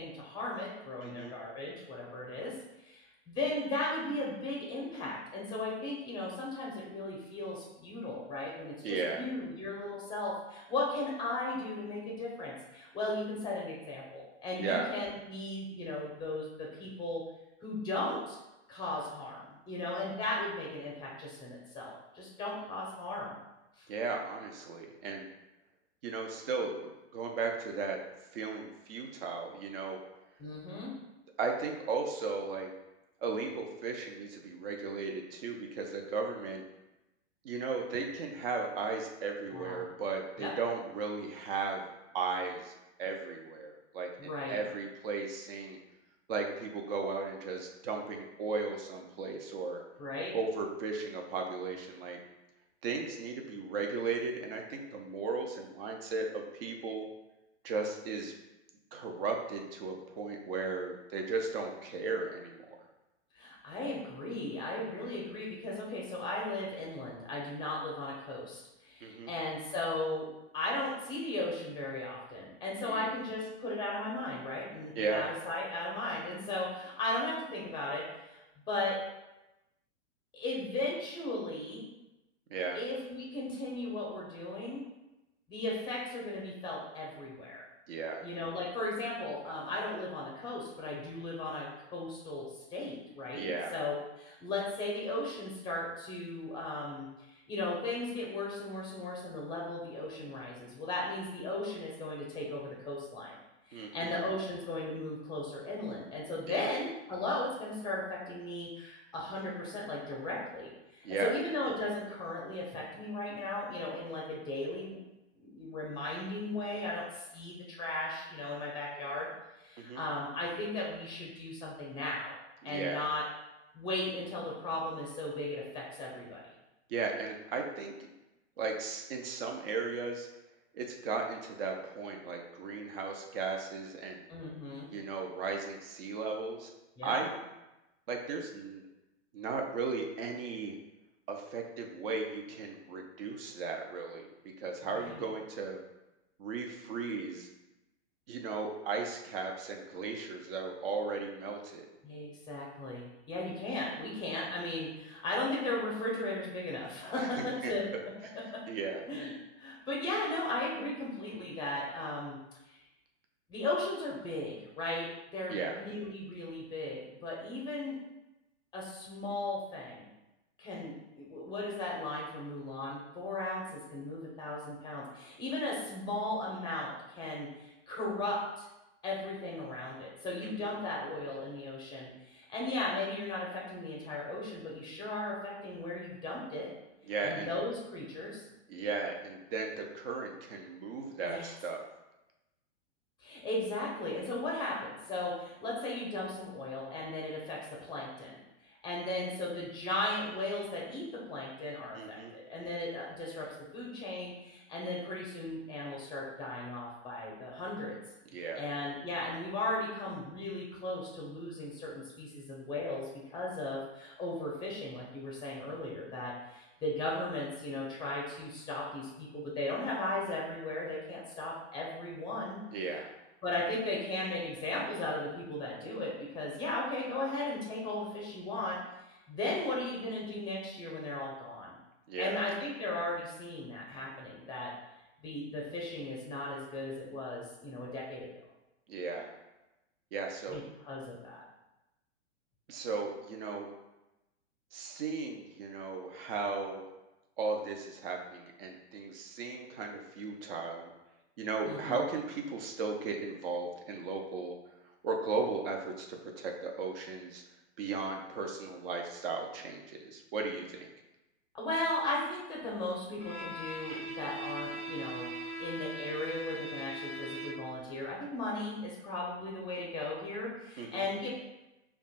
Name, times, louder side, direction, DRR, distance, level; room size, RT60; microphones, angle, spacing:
voice 1, 0.0-2.5 2.8-17.2 17.6-18.4 18.7-23.3 23.8-23.9 30.4-30.9 39.5-39.8 40.4-40.5 44.2-44.6 50.0-50.3 63.3-70.3 70.5-78.4 78.7-79.0 80.3-81.9 82.7-84.8 85.5-87.7 88.2-97.1 97.3-103.4 103.7-115.0 115.4-119.3 119.6-122.3 122.6-123.2 123.7-126.4 134.3-134.9 137.0-137.2 144.9-145.3 152.0-157.8 158.5-158.6 159.1-162.4 163.5-168.0 168.7-170.1 170.6-178.7 179.0-186.7 187.2-188.4 191.2-191.5 193.2-198.4 198.7-203.5 203.7-208.0 208.3-222.6 223.4-228.8 229.3-231.7 232.2-234.7 235.2-238.3 240.5-241.4 251.6-252.0 261.5-265.3 265.6-271.3, left 2 dB, 10° left, -3 dB, 0.6 m, -37 dB
voice 2, 1.0-1.3 8.8-9.2 14.6-14.9 23.9-25.3 26.0-26.7 27.1-28.0 28.3-30.0 31.4-32.7 33.2-36.6 37.4-42.7 43.0-45.8 46.3-49.8 50.3-52.2 52.8-57.1 57.6-58.3 58.9-62.7 69.0-69.3 72.8-73.1 75.0-75.3 82.5-82.8 87.9-88.3 93.3-93.8 103.7-104.2 106.5-106.7 111.0-111.4 119.8-120.0 122.6-123.0 126.9-127.9 128.6-130.3 130.7-134.3 134.9-136.7 137.0-137.3 138.1-138.9 139.3-140.8 141.3-144.3 144.6-145.8 146.4-147.5 148.3-151.8 157.2-157.7 158.2-158.4 158.7-159.0 165.5-165.8 180.4-180.8 187.1-187.5 188.7-191.8 201.9-202.3 208.3-208.7 222.7-223.1 232.1-232.4 238.9-239.3 240.1-240.6 242.7-243.7 244.7-246.8 247.4-250.9 251.4-254.6 255.0-257.4 257.8-260.9 270.8-271.1, right 4 dB, 50° right, 3 dB, 0.6 m, -36 dB
Bowed string instrument, 263.2-267.9, right 1 dB, 85° right, 1.0 m, -40 dB
2.8 x 2.3 x 4.0 m, 0.96 s
figure-of-eight pair, 110°, 36 cm